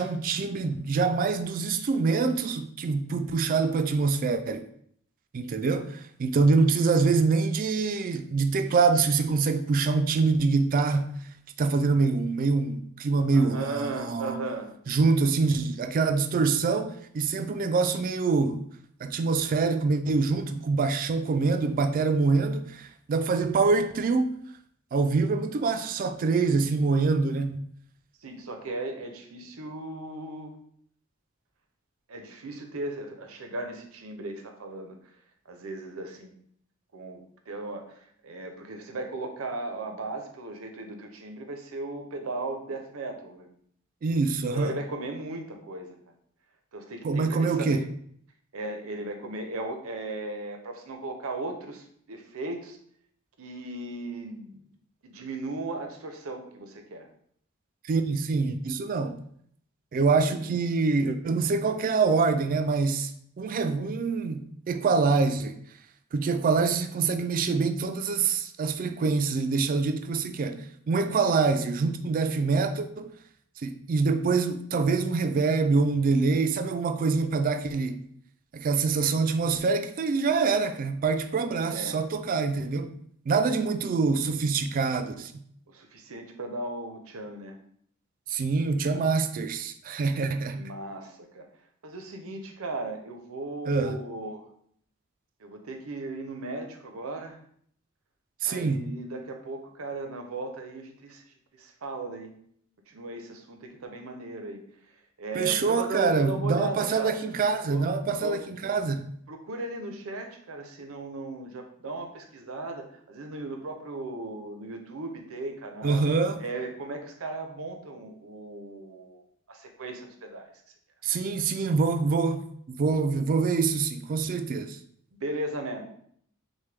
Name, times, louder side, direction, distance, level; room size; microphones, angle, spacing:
voice 1, 0.0-4.7 5.3-11.2 11.6-14.4 14.9-18.6 19.0-24.3 24.9-27.6 44.0-44.7 47.0-47.8 57.9-59.2 59.9-63.1 63.4-65.6 66.1-73.1 73.6-78.0 78.5-82.9 83.3-85.4 88.3-90.6 93.7-94.0 98.4-98.9 105.3-109.1 115.8-116.4 121.0-124.8, right 4 dB, 40° right, 0.3 m, -25 dB
voice 2, 13.3-14.7 28.2-30.6 32.1-35.0 35.5-36.4 36.9-43.5 44.5-46.0 46.7-47.8 48.5-52.8 53.4-54.7 55.0-57.1 60.3-60.6 81.7-82.0 85.7-87.6 90.5-91.5 91.8-94.5 95.4-97.4 98.4-101.2 101.5-102.3 102.9-104.6 105.2-107.2 107.7-107.9 108.2-108.4 109.3-116.0 116.4-120.5 125.1-125.8, right 2 dB, 80° right, 0.7 m, -36 dB
6.3 x 2.2 x 3.4 m
head